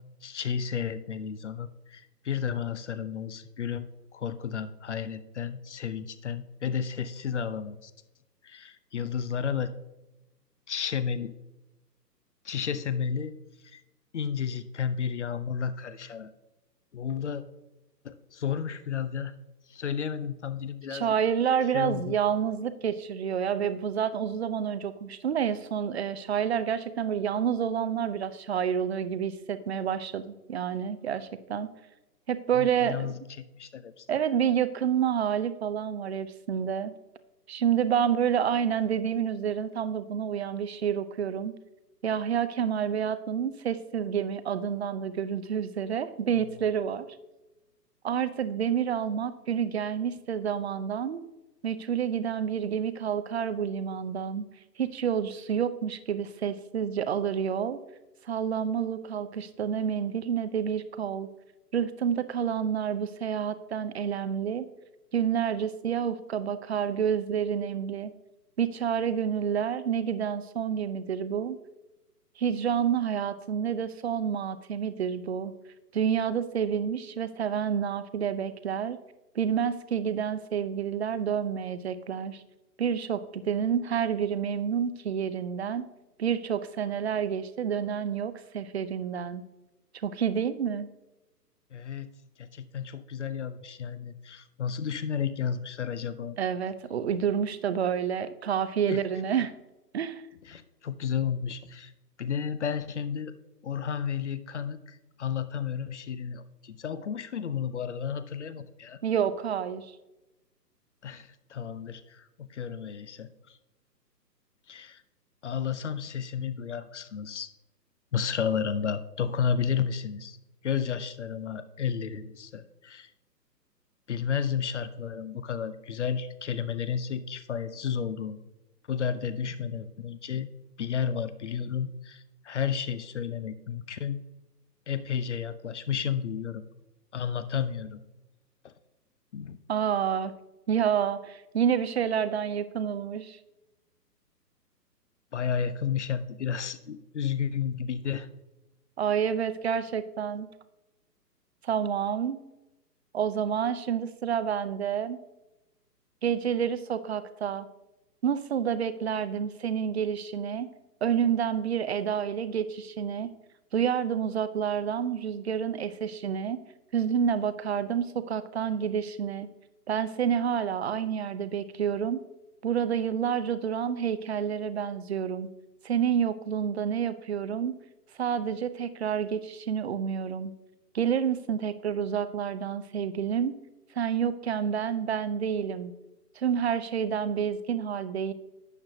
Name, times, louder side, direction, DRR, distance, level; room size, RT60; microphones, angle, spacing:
voice 1, 0.2-7.9 8.4-9.7 10.7-11.3 12.4-13.8 14.1-16.3 16.9-17.4 18.0-19.3 19.7-21.1 21.7-22.2 32.5-34.2 46.5-46.6 91.7-92.1 92.4-96.4 98.9-99.0 100.5-101.9 102.2-103.3 103.6-109.0 111.0-113.6 114.7-115.0 115.4-117.5 118.1-120.4 120.6-123.1 124.1-128.4 128.9-130.5 130.8-134.2 134.9-136.6 137.1-138.0 138.6-138.7 139.3-139.6 145.3-148.3, left 7 dB, 45° left, 13 dB, 0.7 m, -32 dB
voice 2, 20.9-31.7 32.3-33.1 34.1-36.9 37.5-41.5 42.0-47.1 48.0-51.2 51.6-54.5 54.8-57.8 58.3-61.3 61.7-64.7 65.1-68.1 68.6-71.6 72.4-75.5 75.9-79.0 79.3-82.4 82.8-85.9 86.2-89.4 90.0-90.9 96.4-99.5 99.9-100.2 109.0-109.9 139.7-140.3 140.7-143.4 149.0-150.5 151.6-152.4 153.1-155.2 156.2-157.7 158.2-160.7 161.0-163.3 163.7-166.6 166.9-169.5 169.9-172.2 172.6-175.5 175.8-177.8 178.2-180.5 180.9-183.6 184.0-185.9 186.4-188.3, right 8 dB, 40° right, 13 dB, 0.6 m, -29 dB
11.5 x 8.7 x 2.7 m, 0.99 s
figure-of-eight pair, 135°, 49 cm